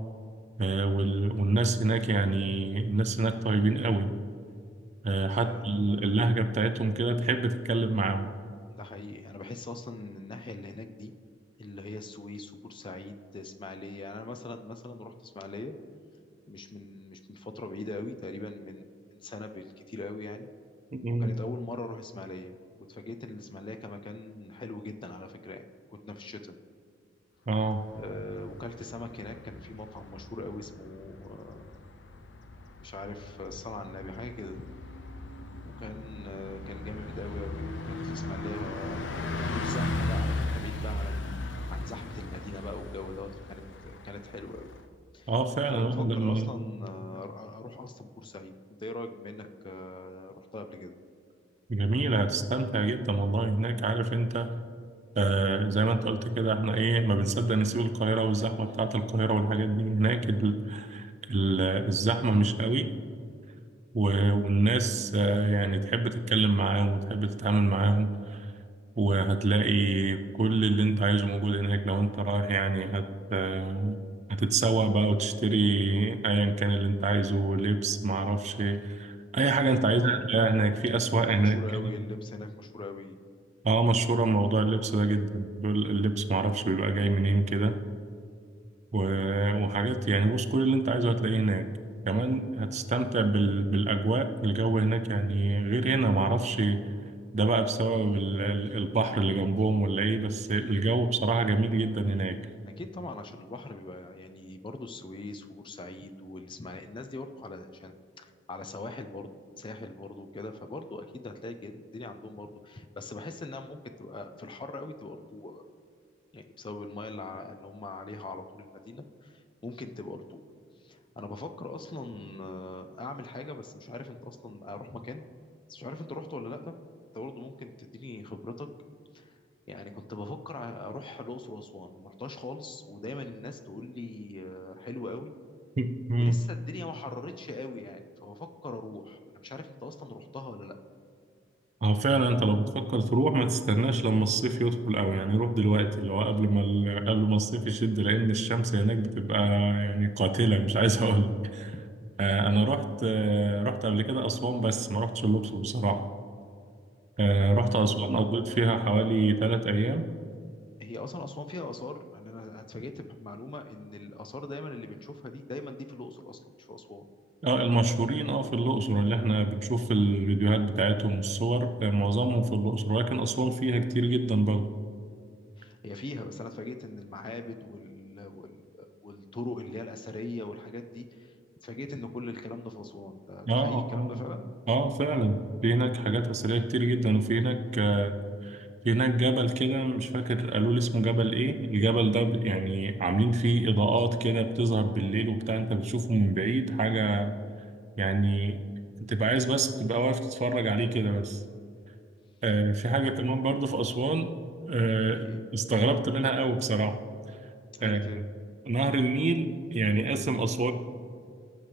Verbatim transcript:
آه، وال- والناس هناك يعني الناس هناك طيبين قوي. آه، حتى اللهجة بتاعتهم كده تحب تتكلم معاهم. ده حقيقي، انا بحس اصلا ان الناحيه اللي هناك دي، اللي هي السويس وبورسعيد اسماعيليه، يعني انا مثلا مثلا رحت اسماعيليه مش من مش من فتره بعيده قوي، تقريبا من من سنه بالكتير قوي يعني. وكانت اول مم. مره اروح اسماعيليه، واتفاجئت ان الاسماعيليه كمكان حلو جدا على فكره، يعني كنا في الشتاء. اه. أه وكلت سمك هناك، كان في مطعم مشهور قوي اسمه أه مش عارف، الصلاة على النبي حاجه كده. وكان أه كان جامد قوي قوي. وكانت الاسماعيليه مش زحمه بقى، انا كنت بعيد بقى عن عن زحمه المدينه بقى والجو دوت، فكانت كانت حلوه قوي. اه فعلا أه الواحد بفكر اصلا لما آه، اروح اصلا بورسعيد. انت ايه رايك بما انك أه رحتها قبل كده؟ جميلة هتستمتع جدا والله هناك. عارف انت، آه زي ما انت قلت كده، احنا ايه ما بنصدق نسيب القاهرة والزحمة بتاعت القاهرة والحاجات دي. هناك ال ال الزحمة مش قوي، و- والناس آه يعني تحب تتكلم معاهم وتحب تتعامل معاهم. وهتلاقي كل اللي انت عايزه موجود هناك. لو انت رايح يعني هت آه، هتتسوق بقى وتشتري ايا كان اللي انت عايزه، لبس معرفش ايه، اي حاجة انت عايزها اه هتلاقيها هناك في اسواق اه هناك مشهور قوي كده. اللبس هناك، مشهور قوي. اه مشهورة موضوع اللبس ده جدا. بيقول اللبس معرفش بيبقى جاي منين كده، و- وحاجات يعني. بص كل اللي انت عايزه هتلاقيه هناك. كمان هتستمتع بال... بالأجواء. الجو هناك يعني غير هنا معرفش، ده بقى بسبب ال- ال- البحر اللي جنبهم ولا ايه، بس الجو بصراحة جميل جدا هناك. اكيد طبعا، عشان البحر بيبقى يعني برضه السويس وبورسعيد والاسماعيليه، الناس دي برضه على عشان على سواحل برضه، ساحل برضه وكده، فبرضه اكيد هتلاقي الجن- الدنيا عندهم برضه. بس بحس انها ممكن تبقى في الحر قوي، تبقى برضه يعني بسبب المايه اللي, ع- اللي هم عليها على طول المدينه، ممكن تبقى رطوبه. انا بفكر اصلا آه، اعمل حاجه، بس مش عارف انت اصلا اروح مكان، بس مش عارف انت رحت ولا لا. انت برضه ممكن تديني خبرتك. يعني كنت بفكر ع- اروح الاقصر واسوان، ما رحتهاش خالص، ودايما الناس تقول لي آه، حلو قوي. ولسه الدنيا ما حررتش قوي يعني، فبفكر اروح. انا مش عارف انت اصلا رحتها ولا لا. اه فعلا انت لو بتفكر تروح ما تستناش لما الصيف يدخل قوي، يعني روح دلوقتي اللي هو قبل ما ال- قبل ما الصيف يشد، لان الشمس هناك بتبقى يعني قاتلة مش عايز اقول لك. آه انا رحت آه رحت قبل كده اسوان بس ما رحتش الاقصر بصراحة. آه رحت اسوان قضيت فيها حوالي ثلاث ايام. هي اصلا اسوان فيها اثار، ان انا أنا اتفاجئت بمعلومه ان الاثار دايما اللي بنشوفها دي دايما دي في الاقصر اصلا، مش في اسوان. اه المشهورين اه في الاقصر اللي احنا بنشوف في الفيديوهات بتاعتهم والصور، آه معظمهم في الاقصر، ولكن اسوان فيها كتير جدا برضه. هي فيها، بس انا اتفاجئت ان المعابد وال... وال... والطرق اللي هي الاثريه والحاجات دي، اتفاجئت ان كل الكلام ده في اسوان. ده ده حقيقي اه الكلام ده اه فعلا؟ اه فعلا في هناك حاجات اثريه كتير جدا. وفي هناك آه، في هناك جبل كده مش فاكر قالوا لي اسمه جبل ايه. الجبل ده ب- يعني عاملين فيه اضاءات كده بتظهر بالليل وبتاع، انت بتشوفه من بعيد حاجه يعني. تبقى عايز بس تبقى واقف تتفرج عليه كده بس. آه في حاجه كمان برضه في اسوان، آه ايه؟ استغربت منها قوي بصراحه. حاجه ايه؟ آه نهر النيل يعني قسم اسوان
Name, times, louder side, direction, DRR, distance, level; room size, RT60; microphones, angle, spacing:
voice 1, 0.6-4.1 5.0-8.3 20.9-21.3 27.5-27.8 45.3-46.5 51.7-54.5 55.2-62.9 63.9-68.5 69.0-73.0 73.3-74.0 74.3-81.9 83.6-87.8 88.9-91.6 92.1-96.8 97.3-102.4 135.8-136.4 141.8-151.7 152.2-156.0 157.2-160.1 167.4-174.7 183.5-184.2 184.7-188.2 188.4-197.3 198.0-198.6 199.1-201.4 202.4-204.3 204.7-205.3 205.5-207.0 207.8-208.0 208.7-210.7, right 2 dB, 40° right, 9 dB, 0.5 m, -26 dB
voice 2, 5.4-6.2 8.7-11.1 11.6-15.7 16.5-18.8 19.1-20.5 21.2-22.6 22.9-26.6 27.9-31.6 32.8-34.6 35.6-39.0 39.5-44.7 45.1-45.4 45.7-48.5 48.8-51.0 79.8-80.2 81.1-83.2 102.7-109.3 109.6-115.6 116.3-120.4 120.8-125.2 125.7-126.8 127.1-128.7 129.1-129.4 129.7-135.3 136.2-140.8 157.8-158.3 160.8-167.1 175.6-178.5 178.8-181.3 181.6-184.5 203.0-203.3 205.1-205.4 207.8-208.2, left 2 dB, 25° left, 8 dB, 0.5 m, -41 dB
Bus, 27.8-44.9, left 2 dB, 70° left, 0.6 m, -37 dB
17.5 x 7.4 x 3.4 m, 2.3 s
head